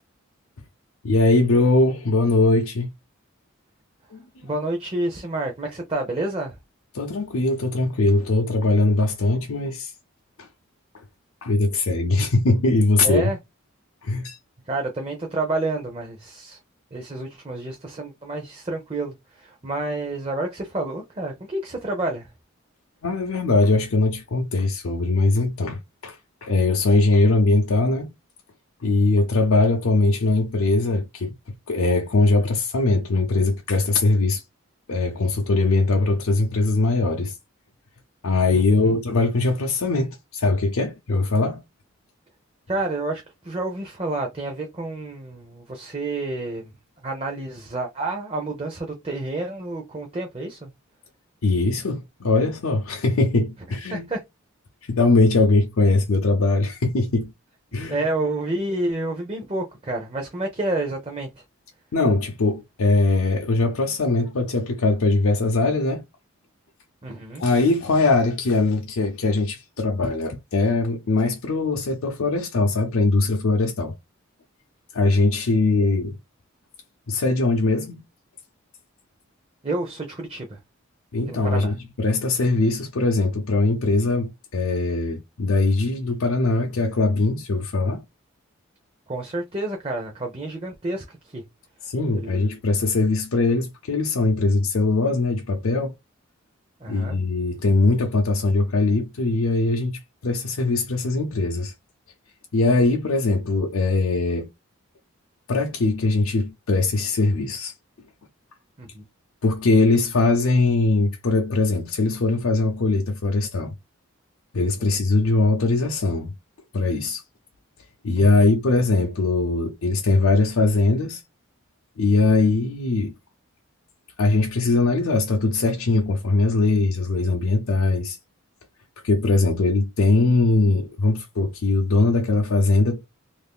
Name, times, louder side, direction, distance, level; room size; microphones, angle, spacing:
voice 1, 1.0-2.9 4.1-4.4 6.9-9.9 10.4-10.5 11.4-13.3 14.0-14.4 23.0-28.1 28.8-31.3 31.7-34.4 34.9-37.4 38.2-41.6 51.4-54.1 54.9-57.3 57.7-58.0 61.9-66.0 67.4-74.0 74.9-76.2 77.1-78.0 81.1-88.0 91.8-95.9 96.9-101.7 102.5-104.5 105.5-107.7 109.4-113.7 114.5-116.4 116.7-117.2 118.0-121.2 122.0-123.1 124.2-128.2 129.0-133.0, left 3 dB, 75° left, 0.5 m, -21 dB
voice 2, 4.4-6.6 13.0-13.4 14.7-16.6 16.9-22.3 38.5-39.0 42.7-46.7 47.0-50.7 53.9-54.2 57.9-61.4 67.0-67.4 79.6-80.6 81.3-81.8 89.1-91.4 92.1-92.4 96.8-97.2 108.8-109.0 118.2-118.4, right 2 dB, 25° right, 0.5 m, -29 dB
2.5 x 2.4 x 3.5 m
head